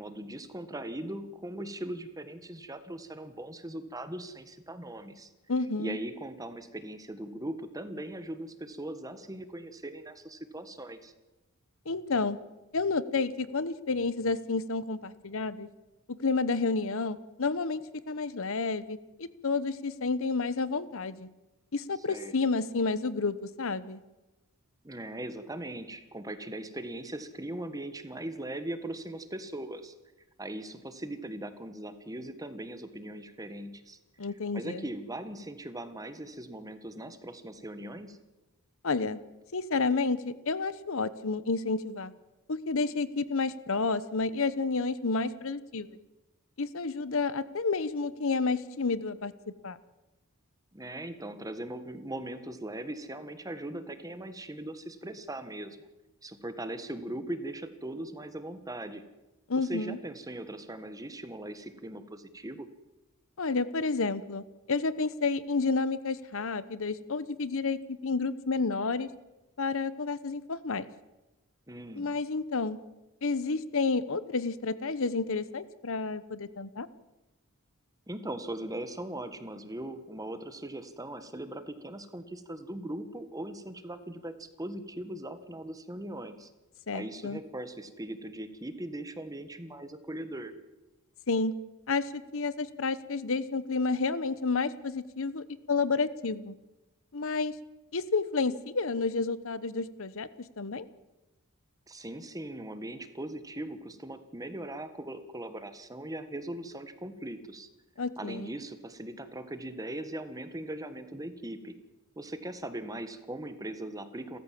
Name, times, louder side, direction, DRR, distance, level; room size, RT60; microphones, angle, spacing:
voice 1, 0.0-5.3 5.8-11.1 22.1-22.3 24.8-29.9 30.4-34.0 34.5-38.2 50.7-55.8 56.2-59.0 59.6-62.7 71.7-72.1 78.1-86.5 86.9-90.5 101.9-107.7 108.2-111.7 112.1-114.4, right 1 dB, 15° right, 10 dB, 1.5 m, -40 dB
voice 2, 5.5-6.0 11.9-12.4 12.7-15.7 16.1-17.8 18.1-21.3 21.7-24.0 34.2-34.9 38.8-39.2 39.5-42.1 42.5-45.9 46.6-49.3 49.6-49.8 59.5-60.0 63.4-69.1 69.6-70.9 72.0-72.8 73.2-76.9 86.9-87.4 91.3-91.6 91.9-96.5 97.1-97.5 97.9-100.9 108.0-108.5, left 4 dB, 65° left, 16 dB, 1.0 m, -30 dB
29.5 x 14.0 x 7.6 m, 1.0 s
head